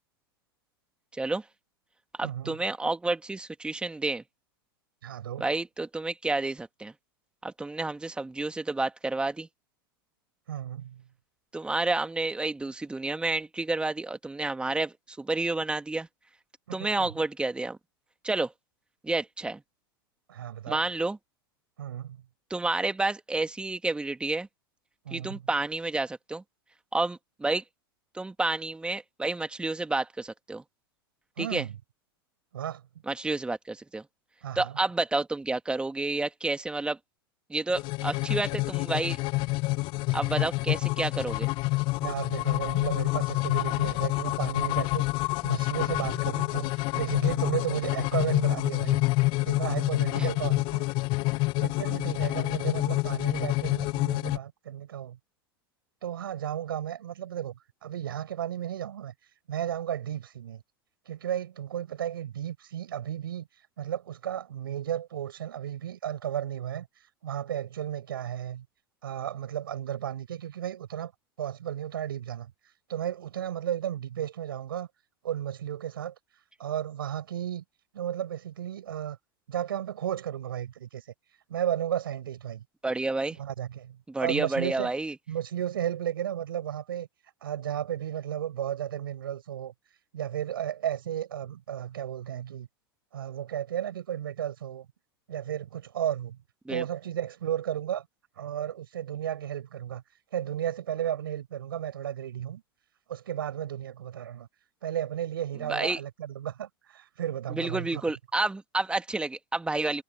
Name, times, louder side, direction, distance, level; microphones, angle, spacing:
voice 1, 1.1-1.4 2.2-4.2 5.4-6.9 7.4-9.5 11.5-16.1 16.7-17.8 18.2-18.5 19.0-19.6 20.7-21.2 22.5-24.5 25.1-26.4 26.9-27.6 28.1-30.6 31.4-31.7 33.1-34.0 34.6-37.0 37.5-39.2 40.1-41.5 50.2-50.3 82.8-83.4 84.1-85.1 96.7-96.8 105.7-106.0 107.5-110.0, right 2 dB, 10° right, 2.5 m, -30 dB
voice 2, 2.2-2.6 5.0-5.5 10.5-11.0 16.7-17.1 20.3-20.8 21.8-22.2 25.0-25.4 31.4-31.8 32.5-32.8 34.4-34.8 42.0-45.1 45.4-49.0 49.4-50.8 51.6-55.2 56.0-59.1 59.5-60.6 61.1-63.5 63.8-66.9 67.2-68.7 69.0-71.1 71.4-72.5 72.9-74.9 75.2-76.1 76.6-77.6 77.9-79.2 79.5-81.0 81.5-82.6 83.4-84.9 85.3-87.1 87.4-89.7 90.1-92.7 93.1-94.9 95.3-96.4 96.7-98.1 98.4-100.0 100.3-102.6 103.1-104.5 104.8-108.0, right 10 dB, 65° right, 7.6 m, -33 dB
sound 1, 37.7-54.4, left 23 dB, 40° left, 1.2 m, -27 dB
figure-of-eight pair, 90°, 13 cm